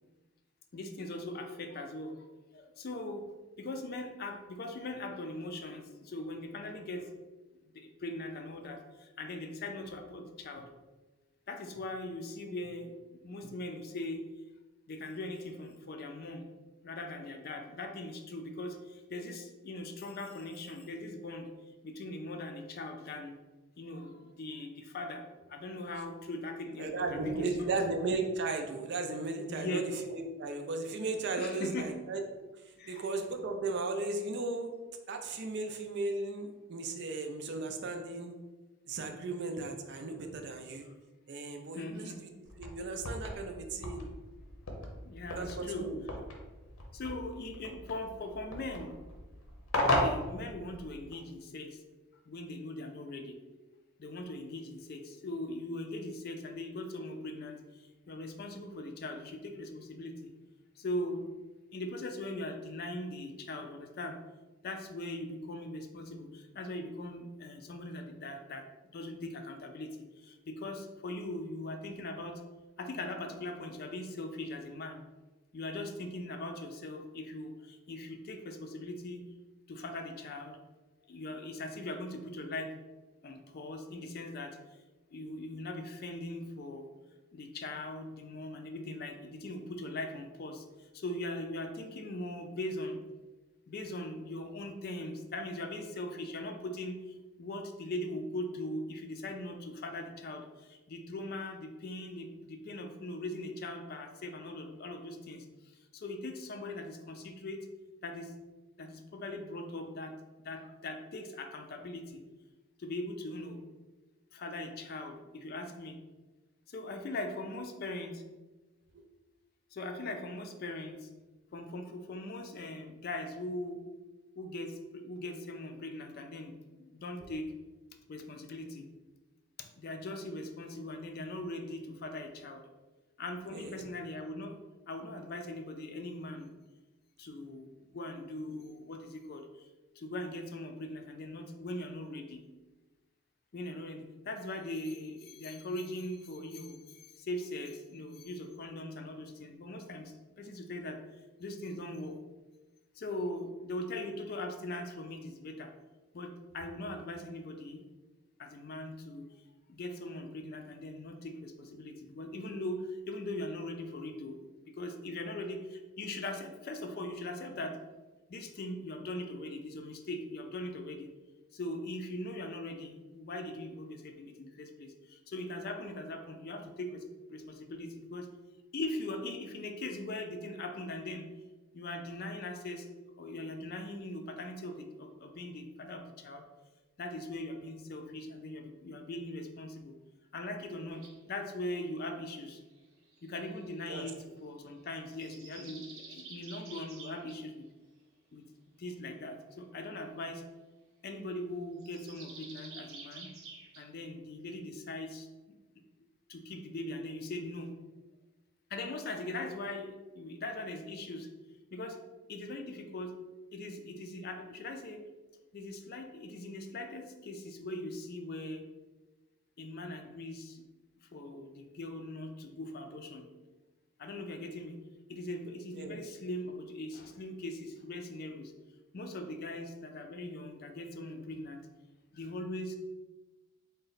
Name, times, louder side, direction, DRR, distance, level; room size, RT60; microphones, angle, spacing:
voice 1, 0.7-2.3 2.5-3.2 3.6-7.1 7.7-10.7 11.5-14.2 14.9-16.4 16.8-21.5 21.8-23.4 23.8-25.2 25.5-27.7 29.5-29.9 31.4-31.9 32.8-33.1 40.9-41.0 41.7-42.2 45.0-45.9 46.9-49.0 49.8-51.8 52.3-53.4 54.0-57.6 58.1-60.3 60.8-61.3 61.7-64.2 64.6-72.4 72.8-75.0 75.5-79.2 79.7-80.6 81.1-82.7 83.2-84.6 85.1-86.9 87.3-93.0 93.7-107.7 108.0-108.3 108.8-110.1 110.4-112.2 112.8-113.6 114.3-116.0 116.7-118.2 119.7-121.1 121.5-123.8 124.4-127.5 128.1-128.9 129.6-132.7 133.2-134.6 134.9-136.5 137.2-139.5 140.0-142.4 143.5-151.0 151.4-152.1 153.0-155.7 156.1-157.8 158.4-159.3 159.7-164.4 164.8-167.8 168.3-171.1 171.5-178.3 178.7-181.3 181.7-182.9 183.2-186.4 187.0-190.0 190.3-192.6 193.2-194.1 194.4-197.7 198.3-198.4 198.8-200.4 201.0-203.3 203.8-205.3 206.3-207.7 208.7-211.3 211.7-212.0 212.3-213.2 213.5-215.0 215.5-218.6 219.6-220.6 221.0-223.3 224.0-224.8 225.1-228.5 228.9-231.6 232.1-232.8, left 1 dB, 45° left, 5 dB, 0.4 m, -40 dB
voice 2, 26.8-32.2 32.6-34.7 35.1-38.3 38.9-40.9 41.3-42.3 42.6-44.1 45.4-46.0 118.9-119.0 133.5-133.8 193.9-194.1 225.7-226.0, right 3 dB, 55° right, 4 dB, 0.4 m, -36 dB
phone dial, 42.4-51.2, left 1 dB, 85° left, 0.7 m, -37 dB
sound 1, 190.9-191.1 192.7-193.9 195.1-197.4 201.8-203.8, right 4 dB, 85° right, 0.9 m, -50 dB
3.9 x 2.2 x 3.9 m, 1.2 s
head